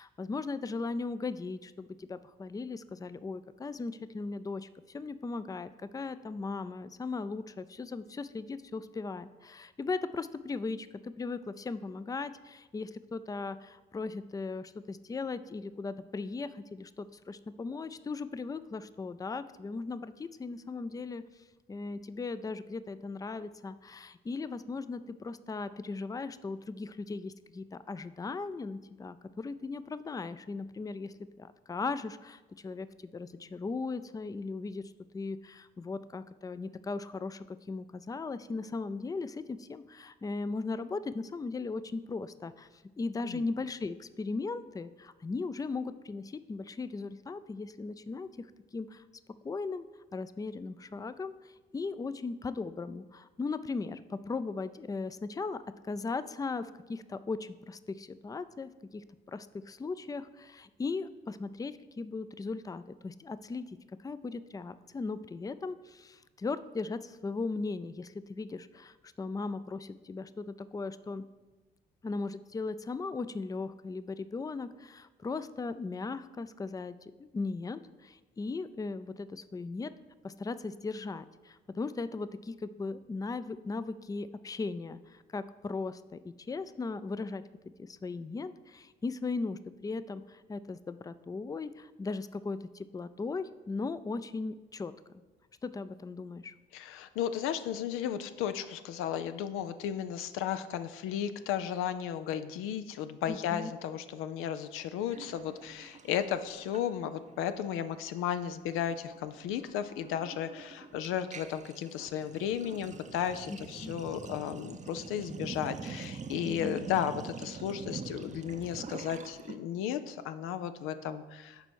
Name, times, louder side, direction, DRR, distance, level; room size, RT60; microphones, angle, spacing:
voice 1, 0.0-21.2 21.7-48.5 48.7-49.0 49.4-49.9 50.1-63.8 64.0-71.2 72.0-79.9 80.2-87.4 87.8-94.9 95.6-96.5 103.3-103.7 113.5-113.9 116.4-116.8, left 3 dB, 15° left, 14 dB, 0.4 m, -38 dB
voice 2, 96.7-121.7, left 9 dB, 85° left, 10 dB, 0.4 m, -34 dB
Sink (filling or washing), 105.1-107.3 107.6-107.9 108.1-119.6, right 5 dB, 35° right, 0.6 m, -45 dB
6.8 x 4.4 x 6.3 m, 1.2 s
supercardioid pair, 55°, 21 cm